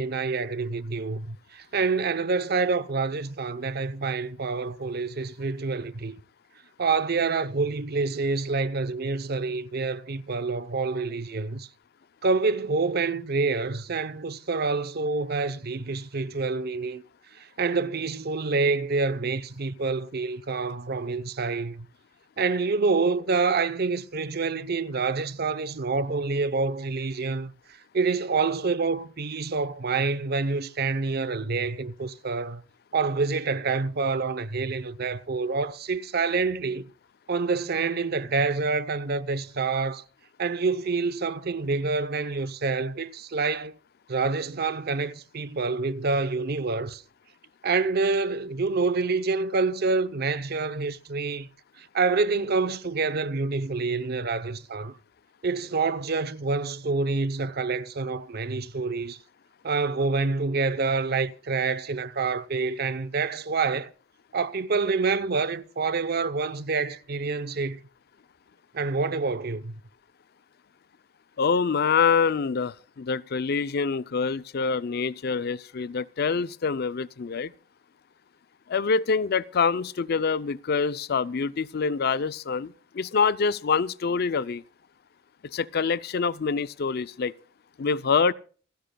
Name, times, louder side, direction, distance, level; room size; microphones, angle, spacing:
voice 1, 0.0-6.2 6.8-11.7 12.2-17.0 17.3-21.9 22.4-27.5 27.9-32.6 32.9-36.9 37.3-40.0 40.4-43.8 44.1-47.0 47.6-51.5 51.8-55.0 55.4-59.2 59.6-63.9 64.3-67.8 68.7-69.8, right 4 dB, 55° right, 0.7 m, -27 dB
voice 2, 71.4-77.5 78.7-84.6 85.4-87.3 87.8-88.3, left 5 dB, 55° left, 0.5 m, -25 dB
27.5 x 10.5 x 2.3 m
head